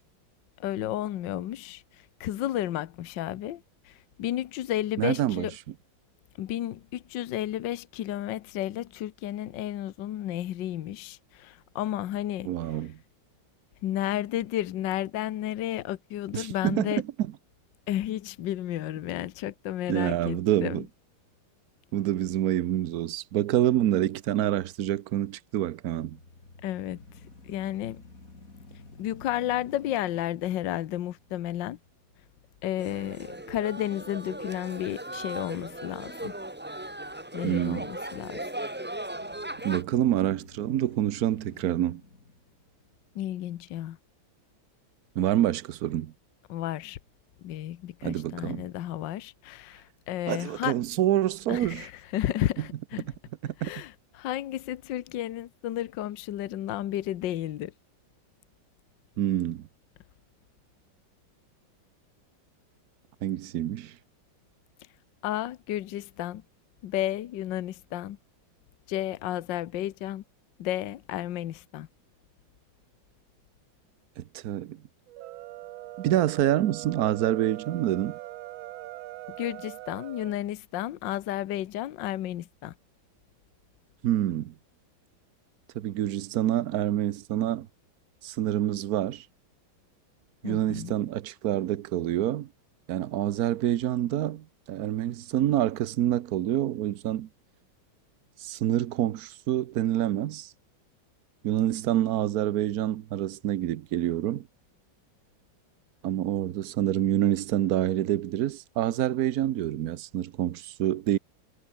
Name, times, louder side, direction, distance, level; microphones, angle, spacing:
voice 1, 0.6-1.8 2.2-5.5 6.4-12.5 13.8-17.0 17.9-20.8 26.6-27.0 27.4-28.0 29.0-31.8 32.6-36.3 37.3-38.4 43.1-44.0 46.5-47.0 47.4-50.8 51.5-53.0 53.6-57.7 65.2-66.4 66.8-68.2 68.9-70.2 70.6-71.9 79.4-82.7 90.4-90.9, left 13 dB, 70° left, 1.5 m, -32 dB
voice 2, 5.0-5.5 12.5-13.0 16.3-17.0 19.9-20.9 21.9-26.2 37.4-37.9 39.6-42.0 45.2-46.1 48.0-48.6 50.3-51.9 53.4-53.8 59.2-59.7 63.2-63.9 74.2-74.8 76.0-78.2 84.0-84.5 85.7-87.7 88.2-89.3 90.4-92.5 92.9-97.3 98.4-100.5 101.4-104.5 106.0-111.2, right 12 dB, 60° right, 1.1 m, -27 dB
sound 1, 25.8-33.9 34.4-34.5 39.0-43.5, left 3 dB, 40° left, 4.3 m, -53 dB
sound 2, 32.8-39.8, right 1 dB, 5° right, 0.9 m, -38 dB
sound 3, 75.1-80.4, right 15 dB, 85° right, 1.4 m, -42 dB
omnidirectional pair, 2.2 m